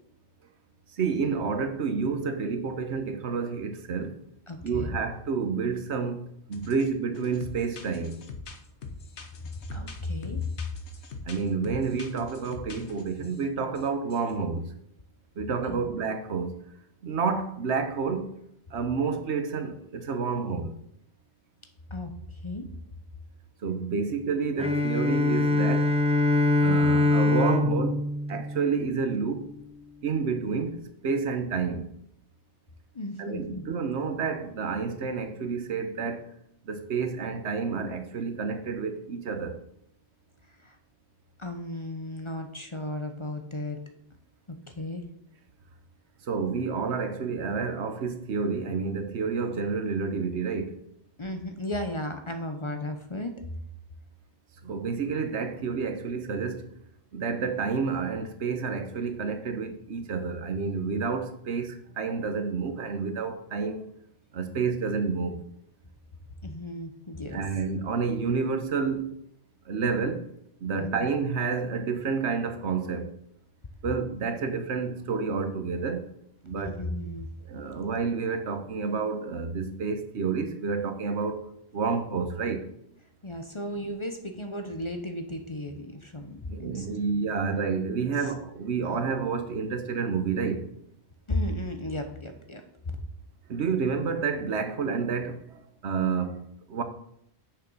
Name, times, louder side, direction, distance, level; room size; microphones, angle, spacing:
voice 1, 0.9-4.2 4.6-8.2 11.3-14.7 15.4-16.6 17.0-18.4 18.7-20.7 23.6-26.0 26.6-28.0 28.3-29.5 30.0-31.9 33.2-36.3 36.6-39.6 46.2-50.8 54.6-56.7 57.1-63.8 64.3-65.4 67.3-69.1 69.7-70.3 70.6-73.1 73.8-76.1 76.4-76.8 77.5-81.5 81.7-82.7 86.5-90.7 93.5-96.8, right 5 dB, 80° right, 1.2 m, -29 dB
voice 2, 4.5-5.0 9.7-10.5 15.7-15.9 21.9-22.6 32.9-33.6 40.6-40.8 41.4-43.8 44.5-45.0 51.2-53.3 66.4-67.4 70.7-71.1 76.6-77.3 83.2-87.2 88.9-89.0 91.3-92.6, left 1 dB, 30° left, 0.8 m, -35 dB
sound 1, 6.5-6.9 7.1-13.4 13.8-14.3, left 4 dB, 80° left, 1.2 m, -43 dB
Bowed string instrument, 24.6-29.3, left 2 dB, 10° right, 0.3 m, -24 dB
6.7 x 5.9 x 5.4 m
omnidirectional pair, 1.1 m